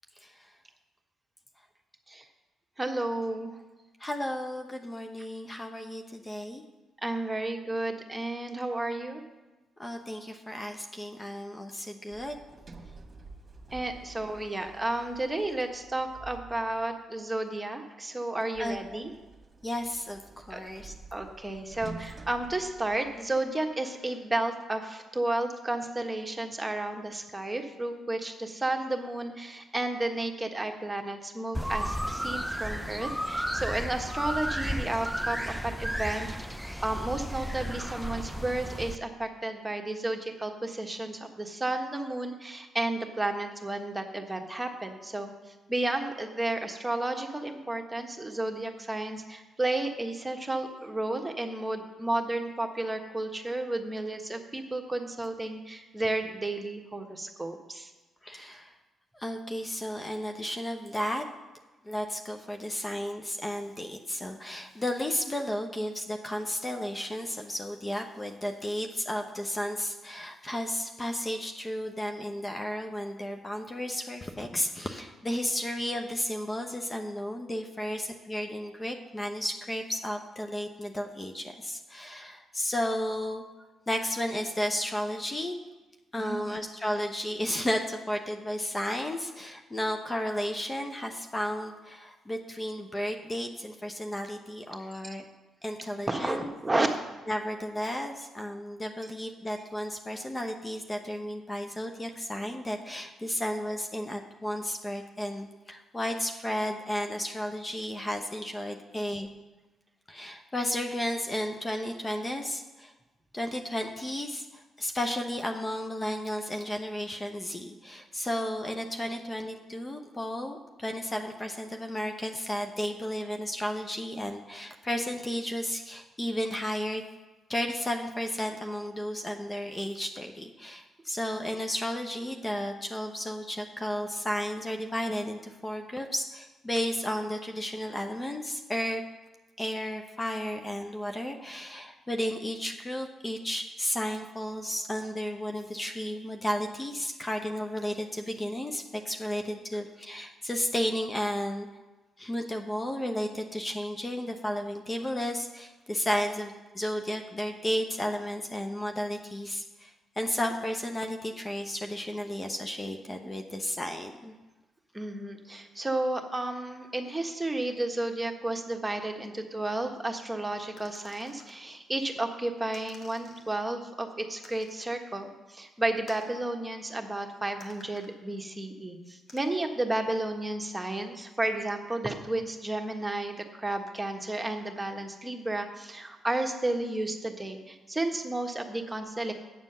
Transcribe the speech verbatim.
Hello, Hello, good morning. How are you today? I'm very good. And how are you? Oh, thank you for asking. I'm also good. Eh, so yeah, um, today let's talk about zodiac. So are you Uh, ready? yes, of course. Okay, so um, to start, zodiac is a belt of twelve constellations around the sky through which the sun, the moon, and the naked eye planets move as seen from Earth. So in astrology, the outcome of an event, um, most notably someone's birth, is affected by the zodiacal positions of the sun, the moon, and the planets when that event happened. So beyond their astrological importance, zodiac signs play a central role in mod- modern popular culture with millions of people consulting their daily horoscopes. Okay, so in addition of that, let's go for the signs and dates. So the list below gives the constellations of zodiac with the dates of the sun's pass- passage through them in the era when their boundaries were fixed. The history of the symbols is unknown. They first appeared in Greek manuscripts of the late Middle Ages. So next one is the astrology. Um, Mhm. astrology is not supported by science. No correlation has found between birth dates and personality or intelligence. Nevertheless, um, the belief that one's personality is determined by zodiac sign that the sun was in at one's birth and widespread, and astrology has enjoyed a resurgence in twenty twenties twenty twenties, especially among millennials and Generation Z. So in a twenty twenty-two poll, twenty-seven percent of Americans said they believe in astrology, and percentage was even higher, thirty-seven percent among those under age thirty. So in astrology, the twelve zodiacal signs are divided into four groups based on the traditional elements: earth, air, fire, and water. Within each group, each sign falls under one of the three modalities: cardinal related to beginnings, fixed related to sustaining, and mutable related to changing. The following table lists the signs of zodiac, their dates, elements, and modalities, and some personality traits traditionally associated with the sign. Mhm. So, um, in history, the zodiac was divided into twelve astrological signs, each occupying one twelfth of its great circle, by the Babylonians about five hundred B C E. Many of the Babylonian signs, for example, the twins Gemini, the crab Cancer, and the balanced Libra, are still used today, since most of the constellations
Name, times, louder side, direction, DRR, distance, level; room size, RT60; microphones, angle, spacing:
voice 1, 2.8-3.6 7.0-9.2 13.7-19.1 20.5-20.6 21.1-36.3 36.8-57.9 86.2-86.6 94.8-95.2 96.1-96.9 164.9-189.3, right 2 dB, 15° right, 4 dB, 1.4 m, -32 dB
voice 2, 4.0-6.6 9.8-12.4 18.6-18.8 19.6-20.9 58.2-58.7 59.1-61.2 61.8-83.4 83.9-85.6 86.1-95.2 95.6-96.5 97.3-109.3 110.1-112.9 113.3-127.0 127.5-139.0 139.6-151.7 152.2-159.9 160.2-164.3, equal, 25° left, 4 dB, 1.0 m, -33 dB
Sliding door, 12.1-16.9 18.5-23.5, right 3 dB, 35° right, 1.6 m, -49 dB
Gibbon Monkey, 31.5-39.0, equal, ahead, 0.6 m, -33 dB
sound 1, 170.8-171.6 172.7-173.6 174.4-175.0 176.1-176.3 177.6-178.1 179.3-179.4, left 2 dB, 50° left, 1.7 m, -52 dB
8.5 x 7.2 x 6.7 m, 1.1 s
hypercardioid pair, 45°, 0 cm